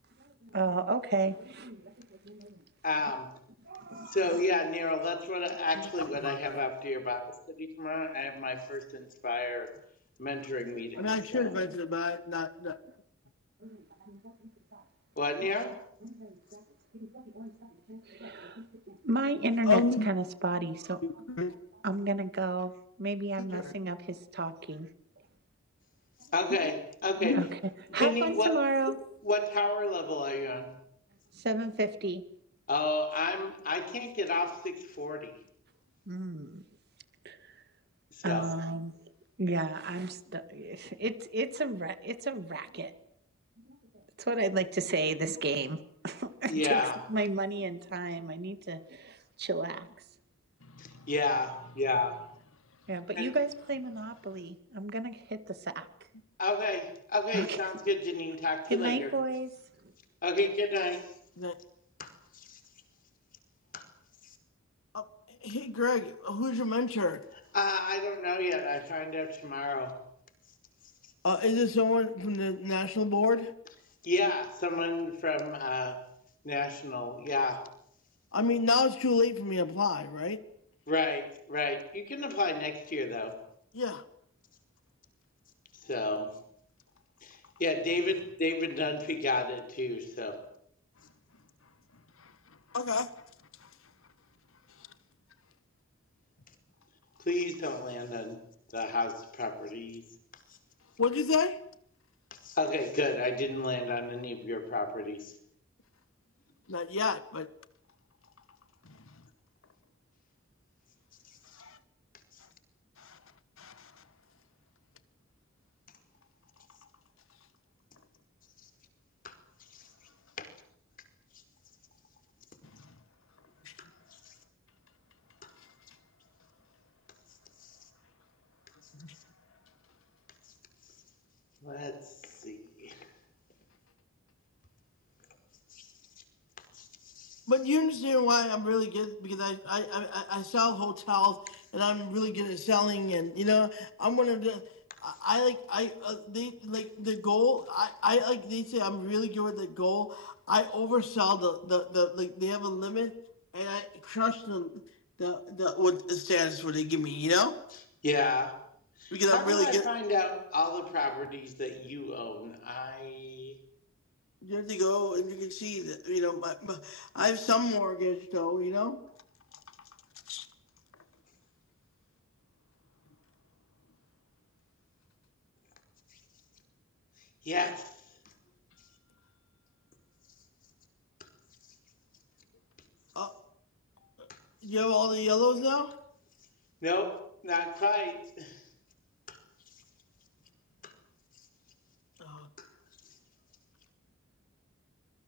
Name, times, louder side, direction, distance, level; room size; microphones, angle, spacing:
voice 1, 0.5-2.6 3.7-4.2 13.6-14.3 14.7-14.8 16.0-16.6 16.9-21.0 21.8-22.7 23.0-24.9 27.3-27.6 27.9-29.0 31.3-32.2 36.1-36.6 37.3-37.4 38.2-38.9 39.4-42.9 43.7-43.8 44.2-49.9 52.9-55.9 57.3-57.6 58.7-59.5, right 2 dB, 50° right, 1.9 m, -33 dB
voice 2, 2.8-3.3 4.1-7.2 7.6-9.7 10.2-11.5 15.2-15.8 26.3-27.4 28.0-28.5 29.2-30.7 32.7-35.4 38.1-38.5 46.5-47.0 50.8-52.1 53.1-53.3 56.4-59.1 60.2-61.1 62.0-62.1 62.3-62.6 63.7-63.8 67.5-69.9 74.0-76.0 76.4-77.6 80.9-83.3 85.8-86.3 87.2-90.4 97.2-98.4 98.7-100.0 102.3-105.3 119.2-119.3 119.7-119.8 120.4-120.5 131.6-132.0 132.4-133.1 135.7-135.9 136.7-136.9 137.2-137.4 158.0-158.6 159.0-163.5 177.4-177.9 186.8-187.1 187.4-188.6 189.3-189.4 190.8-190.9, left 2 dB, 40° left, 4.8 m, -31 dB
voice 3, 6.0-6.6 10.9-12.8 19.6-20.1 21.0-21.5 23.5-23.7 26.5-26.7 27.2-27.4 61.4-61.5 64.9-65.0 65.4-67.2 71.2-73.5 78.3-80.4 83.7-84.0 92.7-93.1 101.0-101.6 106.7-107.5 111.6-111.8 113.0-113.2 113.6-113.9 123.6-123.7 129.0-129.1 137.5-144.6 145.0-153.1 153.5-154.7 155.2-157.5 159.1-159.9 164.4-169.0 170.3-170.5 183.1-183.3 184.2-184.3 184.6-185.9 192.2-192.5, left 4 dB, 80° left, 1.4 m, -29 dB
26.0 x 23.0 x 7.8 m
head